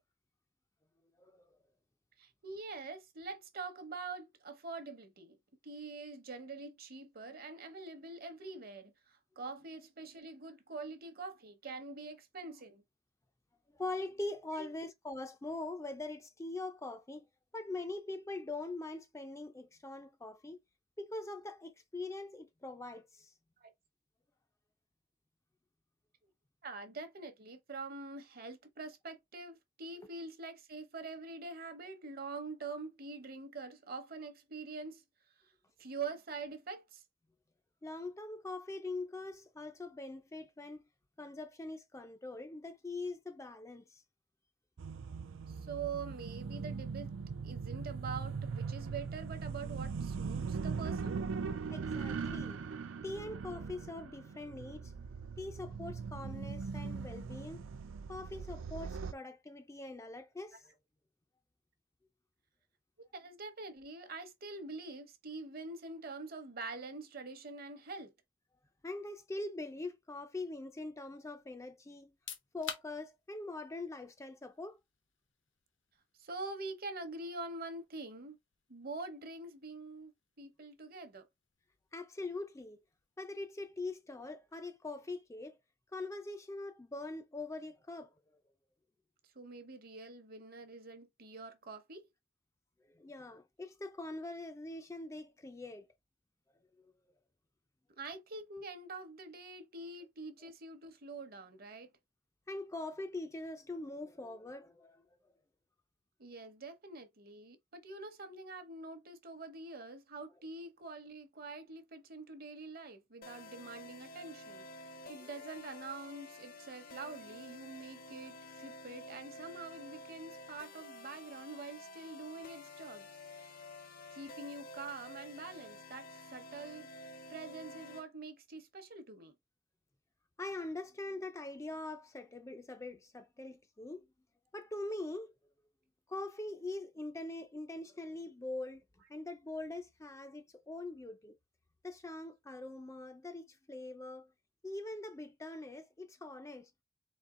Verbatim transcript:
Yes, let's talk about affordability. Tea is generally cheaper and available everywhere. Coffee, especially good quality coffee, can be expensive. Quality always costs more, whether it's tea or coffee, but many people don't mind spending extra on coffee because of the experience it provides. Yeah, definitely. From health perspective, tea feels like safer everyday habit. Long-term tea drinkers often experience fewer side effects. Long term coffee drinkers also benefit when consumption is controlled. The key is the balance. So maybe the debate isn't about which is better, but about what suits the person. Exactly. Tea and coffee serve different needs. Tea supports calmness and well being, coffee supports productivity and alertness. Yes, definitely. I still believe Steve wins in terms of balance, tradition, and health. And I still believe coffee wins in terms of energy, focus, and modern lifestyle support. So we can agree on one thing both drinks bring people together. Absolutely. Whether it's a tea stall or a coffee cave, conversation or burn over a cup. So maybe real winner isn't tea or coffee. Yeah, it's the conversation they create. I think end of the day tea teaches you to slow down, right? And coffee teaches us to move forward. Yes, definitely. But you know something I've noticed over the years how tea quietly, quietly fits into daily life without demanding attention. It doesn't announce itself loudly. You make it, sip it, and somehow it becomes part of background while still doing its jobs, keeping you calm and balanced. That subtle presence is what makes tea special to me. I understand that idea of subtle- subtle- subtlety, but to me, coffee is interne- intentionally bold, and that boldness has its own beauty. The strong aroma, the rich flavor, even the bitterness, it's honest.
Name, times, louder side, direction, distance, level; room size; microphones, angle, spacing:
voice 1, 2.2-5.4 5.6-12.8 14.5-14.7 23.6-23.7 26.6-35.0 35.8-37.0 45.5-47.1 47.4-51.3 63.1-68.1 76.2-78.4 78.7-80.1 80.4-81.3 89.3-92.0 98.0-101.9 106.2-123.1 124.1-126.9 127.3-129.3, right 3 dB, 50° right, 0.9 m, -45 dB
voice 2, 13.7-17.3 17.5-20.6 21.0-23.3 37.8-40.8 41.2-44.0 51.6-52.6 53.0-55.0 55.4-57.6 58.1-60.7 68.8-72.1 72.5-74.8 81.9-82.8 83.2-85.6 85.9-88.4 92.8-95.9 96.8-96.9 102.5-105.0 115.1-115.3 117.8-117.9 130.4-134.1 134.5-135.3 136.1-138.8 139.1-141.4 141.8-144.3 144.6-146.7, left 2 dB, 15° left, 0.4 m, -43 dB
sound 1, 44.8-59.1, right 5 dB, 90° right, 0.5 m, -40 dB
sound 2, 72.0-84.7, left 7 dB, 75° left, 0.9 m, -54 dB
sound 3, 113.2-128.1, left 1 dB, 50° left, 0.7 m, -51 dB
4.1 x 2.8 x 3.7 m
head